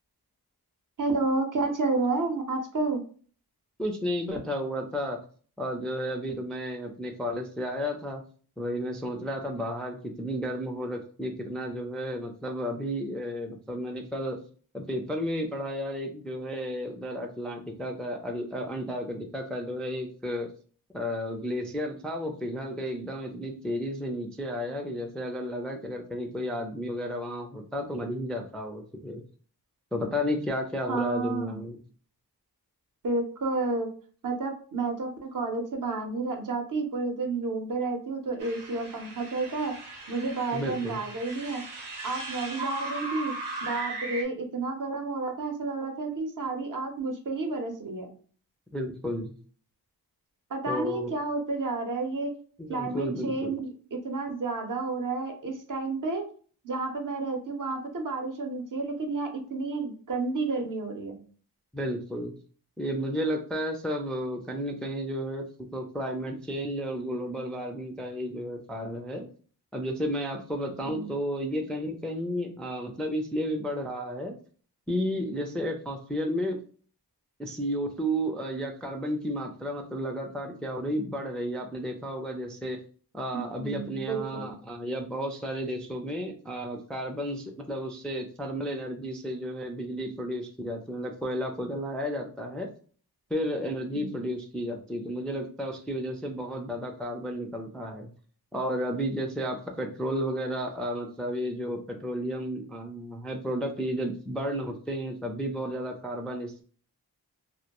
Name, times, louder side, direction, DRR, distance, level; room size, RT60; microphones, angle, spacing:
voice 1, 1.0-3.0 30.9-31.6 33.0-33.9 34.2-39.7 40.1-41.6 42.0-43.3 43.6-48.1 50.5-52.3 52.7-56.2 56.6-61.2 70.8-71.1 83.3-84.5 93.9-94.1, right 3 dB, 50° right, 4 dB, 0.6 m, -31 dB
voice 2, 3.8-5.2 5.6-8.2 8.6-14.4 14.7-20.5 20.9-29.2 29.9-31.8 40.5-41.0 48.7-49.3 50.7-51.1 52.6-53.6 61.7-62.3 62.8-65.5 65.7-69.3 69.7-74.4 74.9-76.6 77.4-82.8 83.1-92.7 93.3-98.1 98.5-106.6, equal, ahead, 2 dB, 0.3 m, -32 dB
sound 1, 38.4-44.2, right 2 dB, 85° right, 0.7 m, -37 dB
2.2 x 2.1 x 2.9 m, 0.43 s
wide cardioid pair, 65°, 40 cm